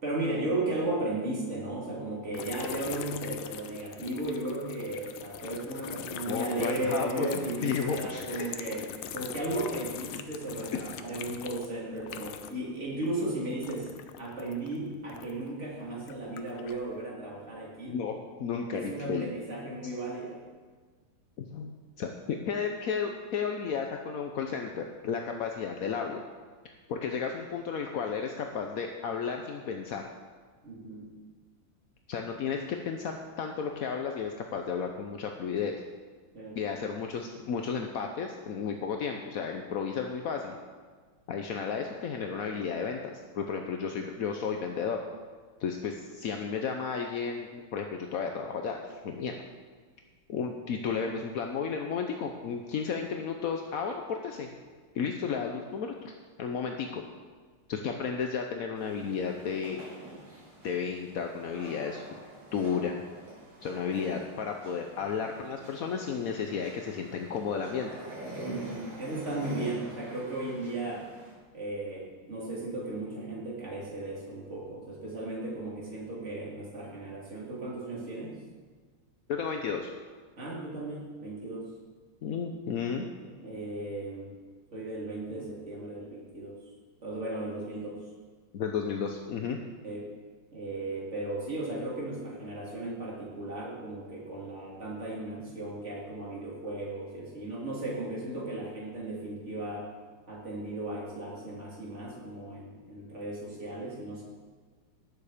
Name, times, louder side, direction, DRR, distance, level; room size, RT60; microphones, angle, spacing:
voice 1, 0.0-8.8 9.1-13.9 14.2-18.0 18.7-20.4 30.6-31.1 36.3-36.6 68.4-71.1 71.5-78.4 80.4-81.7 83.3-84.3 84.7-86.6 87.0-88.0 89.8-90.0 90.5-99.9 100.3-104.2, right 2 dB, 30° right, -5 dB, 3.3 m, -35 dB
sound 1, 2.3-12.7 13.0-15.5 16.0-16.8, left 9 dB, 80° left, 1.6 m, -41 dB
voice 2, 6.3-8.5 10.7-10.8 17.8-18.1 18.4-19.3 19.8-19.9 21.4-21.7 22.0-26.2 26.6-30.1 32.1-35.8 36.5-40.6 41.3-45.0 45.6-49.4 50.3-54.5 54.9-56.1 56.4-57.0 57.7-59.8 60.6-62.0 62.5-63.0 63.6-67.9 79.3-79.9 82.2-83.1 88.5-89.6, left 6 dB, 65° left, 3 dB, 0.9 m, -33 dB
sound 2, 58.8-71.3, right 1 dB, 80° right, 4.3 m, -46 dB
19.0 x 7.1 x 5.0 m, 1.5 s
omnidirectional pair, 2.3 m